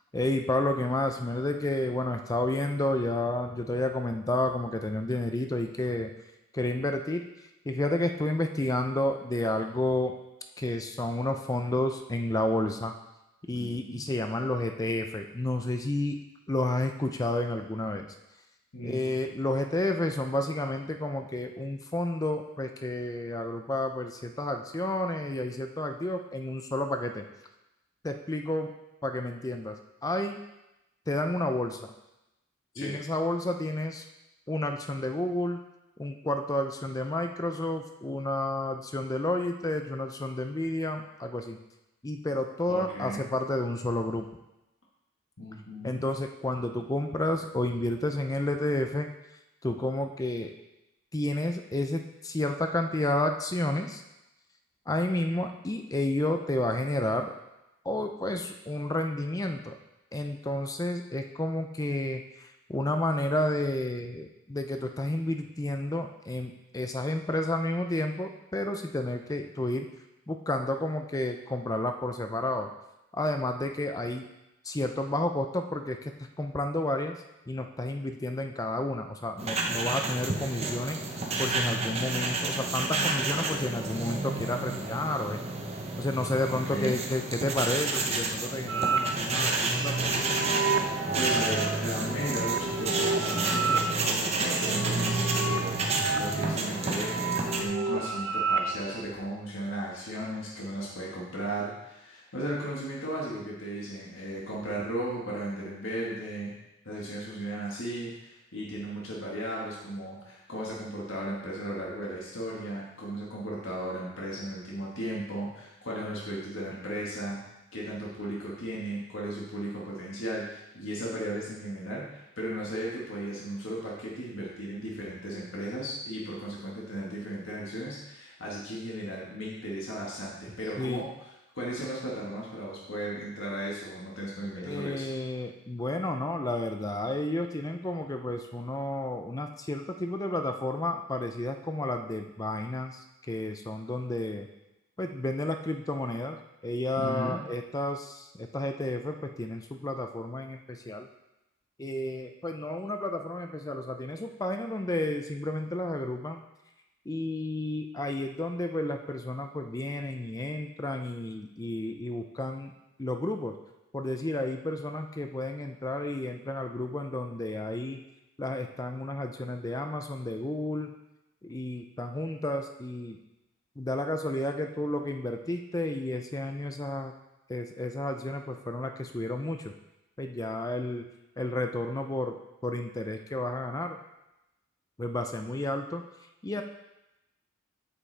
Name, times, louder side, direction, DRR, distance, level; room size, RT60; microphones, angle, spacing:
voice 1, 0.1-6.1 6.5-10.1 10.6-12.9 13.5-16.2 16.5-18.1 18.8-27.3 28.0-28.7 29.0-30.4 31.1-31.9 32.8-34.1 34.5-35.6 36.0-41.6 42.0-44.3 45.8-49.1 49.6-50.5 51.1-54.0 54.9-57.3 57.8-59.8 60.1-69.9 70.3-72.7 73.1-74.2 74.6-85.4 86.0-90.6 130.8-131.0 134.6-144.5 145.0-146.4 146.6-151.1 151.8-156.4 157.1-162.7 163.0-163.6 163.9-168.0 168.4-170.9 171.4-173.2 173.8-177.1 177.5-179.7 180.2-181.1 181.4-184.0 185.0-186.0 186.4-186.6, left 1 dB, 15° left, 6 dB, 0.4 m, -31 dB
voice 2, 13.5-14.1 18.7-19.1 32.7-32.9 42.7-43.2 45.4-46.0 86.5-86.9 91.1-106.5 106.8-117.4 117.7-131.3 131.5-135.1 147.0-147.3, right 1 dB, 65° left, -4 dB, 1.5 m, -36 dB
sound 1, 79.4-97.6, right 3 dB, 30° right, 0.8 m, -30 dB
sound 2, 88.7-99.0, right 4 dB, 65° right, 0.9 m, -31 dB
8.5 x 7.6 x 3.4 m, 0.93 s
head